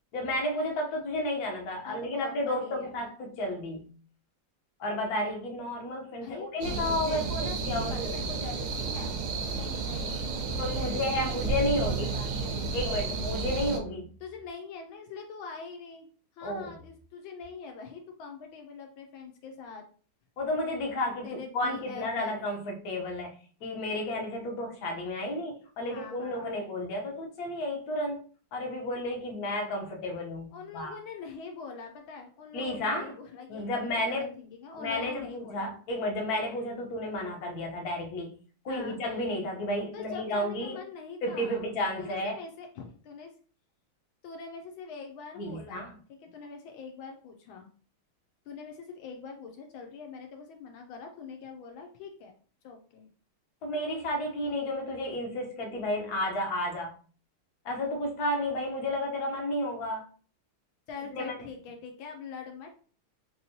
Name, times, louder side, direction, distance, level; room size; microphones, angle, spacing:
voice 1, 0.1-3.8 4.8-7.3 7.7-8.2 10.6-12.1 12.7-14.1 16.4-16.7 20.4-23.3 23.6-28.2 28.5-30.9 32.5-33.1 33.5-34.3 34.7-38.3 38.6-40.8 41.2-42.4 45.4-45.9 53.6-56.9 57.6-60.0 61.1-61.3, left 1 dB, 60° left, 1.1 m, -32 dB
voice 2, 1.8-3.0 6.2-9.2 9.5-11.4 11.8-13.0 14.2-16.1 16.3-19.8 21.2-22.3 25.8-26.5 30.5-35.7 38.7-39.0 39.9-41.7 42.0-43.3 44.2-47.7 48.5-52.3 52.6-53.1 60.9-62.9, left 5 dB, 80° left, 1.4 m, -44 dB
sound 1, 6.6-13.8, right 4 dB, 75° right, 0.9 m, -32 dB
3.5 x 3.0 x 2.7 m
omnidirectional pair, 2.3 m